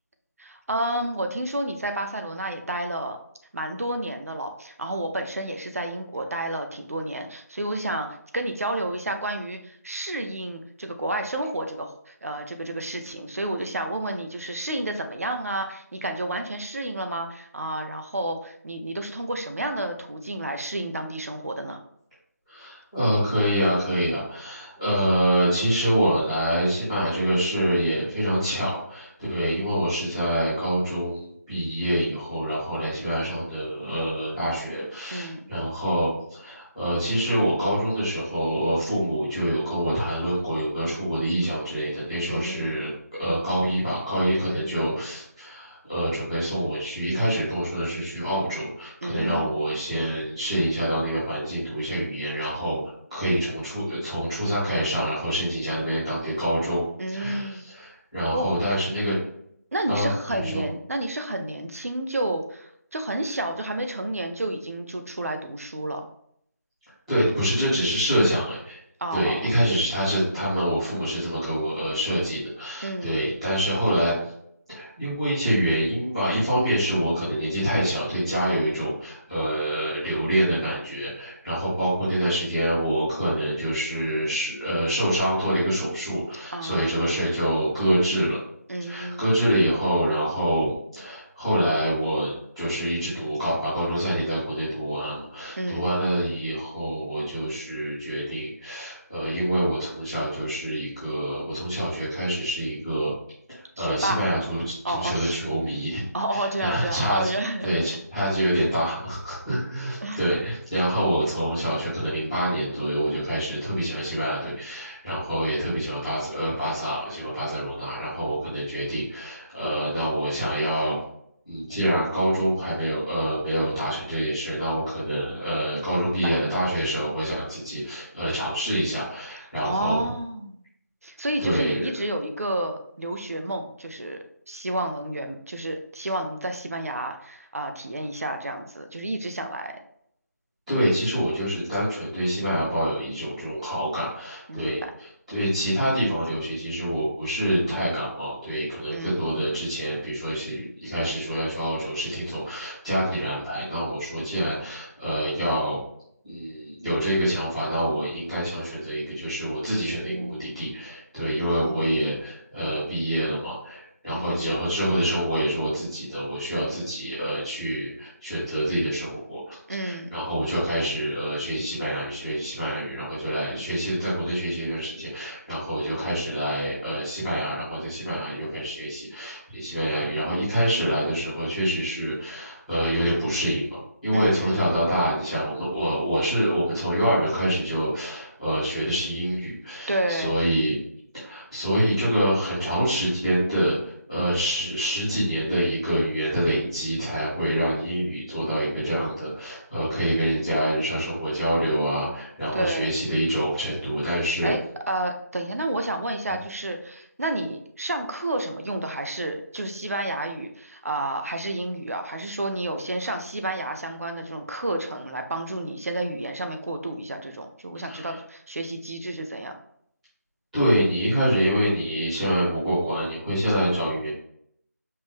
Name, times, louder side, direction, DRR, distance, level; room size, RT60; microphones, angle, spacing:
voice 1, 0.4-3.2 3.5-21.8 35.1-35.4 42.3-42.9 44.3-44.8 49.0-49.6 57.0-57.7 58.3-58.8 59.7-66.1 69.0-69.5 72.8-73.2 86.5-87.0 88.7-89.4 95.6-95.9 103.8-104.2 104.8-105.4 106.1-107.9 110.0-110.3 125.9-126.5 129.3-130.5 131.0-134.2 134.5-139.8 144.5-144.7 148.9-149.3 159.9-160.5 161.4-162.1 164.1-164.6 169.7-170.1 184.1-184.8 189.9-190.4 202.5-202.9 204.4-204.6 204.9-219.5, right 1 dB, 60° right, 5 dB, 0.6 m, -30 dB
voice 2, 22.5-42.9 43.2-52.8 53.1-56.8 57.1-59.2 59.9-60.6 67.1-68.8 69.1-74.1 74.7-88.4 88.8-103.1 103.6-106.0 106.3-107.2 107.6-120.9 121.4-130.1 131.4-131.9 140.7-155.8 156.2-190.7 191.1-204.5 217.9-218.1 220.5-224.1, right 1 dB, ahead, -29 dB, 0.5 m, -26 dB
5.4 x 2.6 x 3.5 m, 0.71 s
figure-of-eight pair, 175°, 9 cm